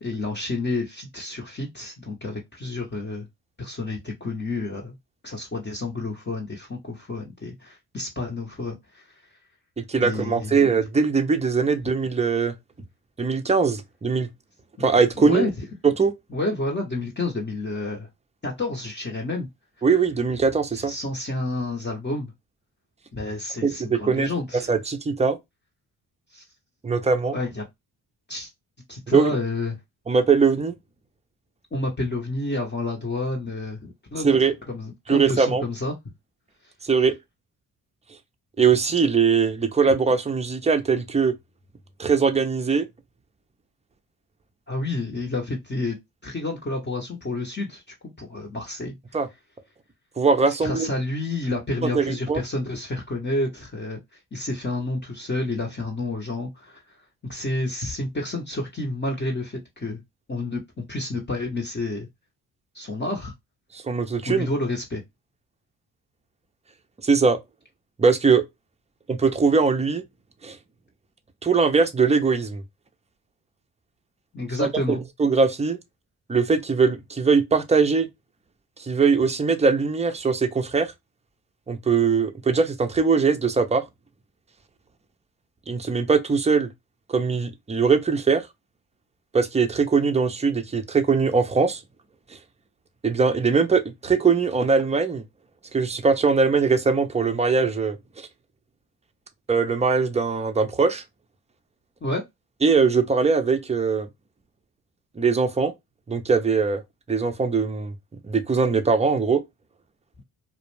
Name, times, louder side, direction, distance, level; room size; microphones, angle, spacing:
voice 1, 0.0-3.3 3.6-5.0 5.2-9.1 10.0-10.6 15.2-15.5 16.3-18.1 18.4-19.5 20.7-22.3 23.1-24.7 26.3-26.4 27.3-27.6 28.3-28.5 28.9-29.8 31.7-36.0 44.7-46.0 46.2-47.8 48.2-49.0 50.5-57.0 57.3-60.0 60.3-60.6 60.9-62.1 62.7-63.3 64.3-65.0 74.3-75.0 102.0-102.2, left 2 dB, 25° left, 0.8 m, -29 dB
voice 2, 9.8-12.5 13.2-14.3 14.8-15.5 16.0-16.1 19.8-20.9 23.6-24.3 24.7-25.4 26.8-27.3 29.1-29.4 30.1-30.7 34.2-34.5 35.1-35.6 36.8-37.1 38.6-41.3 42.0-42.9 49.1-49.3 50.2-50.9 51.8-52.4 63.8-64.5 67.0-67.4 68.0-68.4 69.1-70.0 70.4-70.6 71.4-72.6 74.6-75.8 76.3-78.1 78.8-80.9 81.7-83.8 85.7-86.7 87.1-88.4 89.3-91.8 93.0-95.2 95.7-98.3 99.5-101.0 102.6-104.1 105.2-105.7 106.1-106.8 107.1-107.9 108.2-109.4, right 5 dB, 15° right, 0.5 m, -21 dB
2.4 x 2.1 x 3.1 m
supercardioid pair, 50°, 45 cm